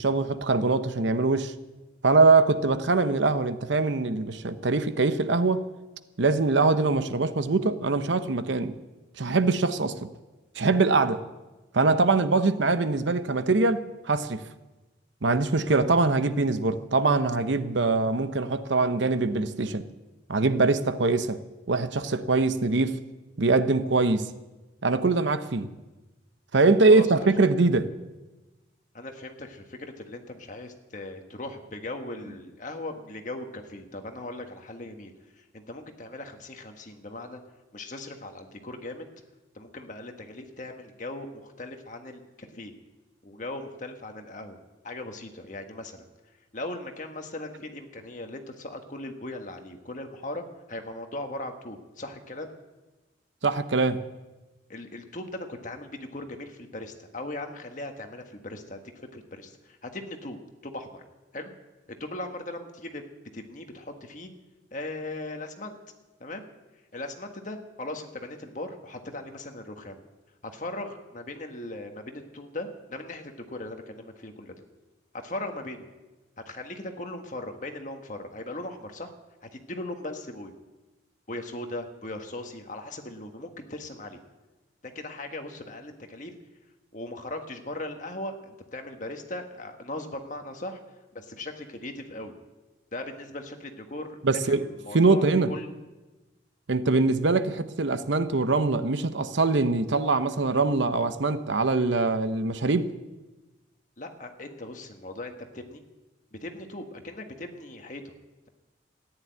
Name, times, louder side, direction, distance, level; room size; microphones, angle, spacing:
voice 1, 0.0-1.5 2.0-5.6 6.2-8.7 9.2-10.1 10.6-11.2 11.7-14.4 15.2-19.8 20.3-21.4 21.7-23.0 23.4-24.3 24.8-25.7 26.5-27.9 53.4-54.0 94.2-94.6 94.9-95.5 96.7-102.9, right 3 dB, 70° right, 0.8 m, -23 dB
voice 2, 26.9-27.5 28.9-37.4 37.7-39.1 39.5-42.7 43.2-44.6 44.8-50.4 50.7-52.5 54.7-60.4 60.6-61.0 61.3-61.5 62.0-63.0 63.3-64.3 64.7-65.8 66.2-66.4 66.9-70.0 70.4-74.5 75.1-75.9 76.4-79.1 79.4-80.5 81.3-84.2 84.8-86.3 86.9-90.8 91.1-92.3 92.9-94.2 94.4-95.7 104.0-105.8 106.3-108.1, left 2 dB, 40° left, 1.4 m, -38 dB
14.5 x 10.0 x 9.4 m
head